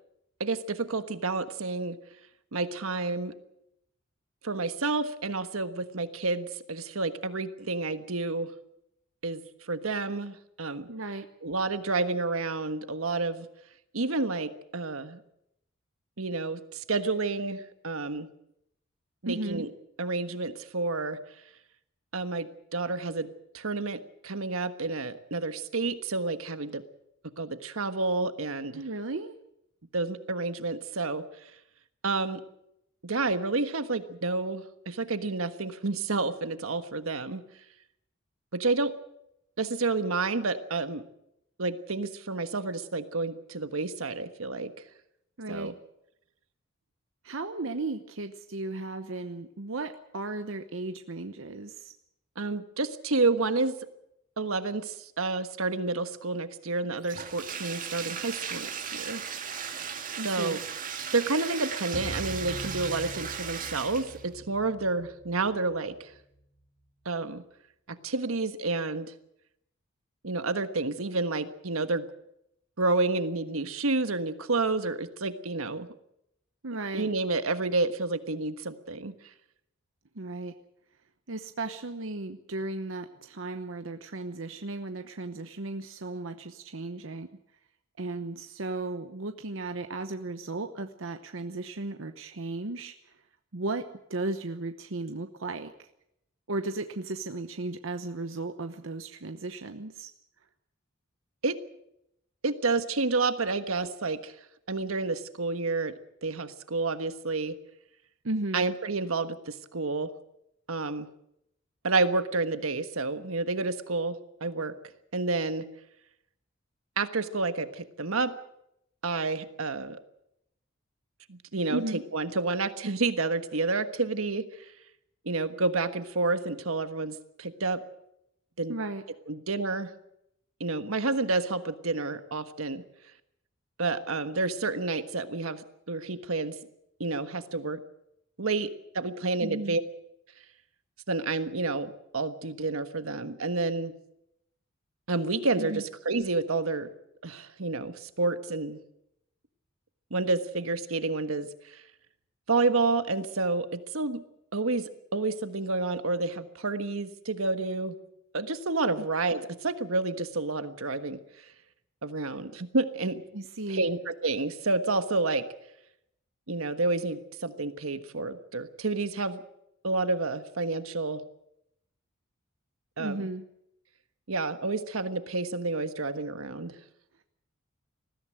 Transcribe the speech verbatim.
I guess, difficulty balancing my time for myself and also with my kids. I just feel like everything I do is for them. Um, Right. a lot of driving around, a lot of even like, uh, you know, scheduling, um, Mhm. making arrangements for uh, my daughter has a tournament coming up in a, another state. So, like, having to book all the travel and Really? those arrangements. So, um, yeah, I really have like no, I feel like I do nothing for myself and it's all for them, which I don't necessarily mind, but um, like things for myself are just like going to the wayside, I feel like. Right. So, How many kids do you have and what are their age ranges? um, just two. One is eleven, s- uh, starting middle school next year, and the other's fourteen, starting high school next year. I see. So they're kind of independent. I mean, they can do a lot of things for themselves. It's more of their now they're like um activities and you know other things, even like, you know, they're growing and need new shoes or new clothes, or it's like, you know, you Right. name it, every day it feels like they need something. Right. Especially during that time where they're transitioning, when they're transitioning, so much is changing. And so, looking at it as a result of that transition or change, what does your routine look like? Or does it consistently change as a result of those transitions? It it does change a lot, but I guess like I mean during the school year, they have school obviously. I am Mhm. pretty involved with the school. Um but I work during the day, so you know, they go to school, I work. And then after school like I pick them up. I uh you know, take Mhm. one to one activity, the other to the other activity, you know, go back and forth until everyone's picked up, then Right. get them dinner. You know, my husband does help with dinner often. But, um, there's certain nights that we have where he plans, you know, has to work late that we plan in advance, Mhm. so then I'm you know, I'll do dinner for them, and then, um, weekends are just Mhm. crazy with all their, you know, sports, and one does figure skating, one does volleyball, and so it's al always always something going on, or they have parties to go to, uh, just a lot of rides. It's, like, really just a lot of driving around and I paying see. for things, so it's also, like, you know, they always need something paid for. Their activities have a lot of, uh, financial, um Mhm. yeah, always having to pay something, always driving around.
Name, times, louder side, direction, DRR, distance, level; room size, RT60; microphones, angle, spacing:
voice 1, 0.4-2.0 2.5-3.3 4.4-8.5 9.2-9.4 9.7-10.9 11.4-13.5 13.9-15.2 16.2-18.3 19.2-19.7 20.0-21.2 22.1-26.8 27.4-28.8 29.9-31.2 32.0-32.4 33.0-37.4 38.5-38.9 39.6-41.0 41.6-44.8 45.5-45.7 52.4-53.7 54.4-59.2 60.2-60.6 61.1-66.1 67.0-67.4 68.0-69.1 70.2-72.1 72.8-75.9 76.9-79.1 101.4-101.6 102.4-104.3 104.7-107.6 108.5-110.1 110.7-111.1 111.8-114.7 115.1-115.7 117.0-118.3 119.0-120.0 121.3-121.8 122.1-124.5 125.2-127.8 128.6-128.8 129.3-129.9 130.6-132.8 133.8-136.5 137.0-137.8 138.4-139.8 141.1-143.9 145.1-146.9 147.2-148.8 150.1-151.8 152.5-154.2 154.5-158.0 158.3-161.2 162.0-163.2 163.7-165.4 166.5-169.4 169.8-171.2 173.0-173.3 174.3-176.7, right 3 dB, 85° right, 10 dB, 1.4 m, -29 dB
voice 2, 10.9-11.3 19.2-19.6 28.7-29.3 45.4-45.7 47.2-51.9 60.2-60.6 76.6-77.1 80.1-80.5 81.3-87.3 88.0-93.1 93.5-93.8 94.1-95.7 96.5-100.1 108.2-108.6 121.7-122.0 128.7-129.0 139.4-139.8 145.6-145.8 159.0-159.1 163.3-163.8 173.0-173.4, right 2 dB, 65° right, 7 dB, 1.0 m, -35 dB
Bathtub (filling or washing), 57.0-64.3, right 7 dB, 40° right, 2.1 m, -37 dB
sound 1, 61.9-66.4, equal, 25° left, 2.6 m, -43 dB
20.0 x 15.0 x 9.1 m, 0.79 s
head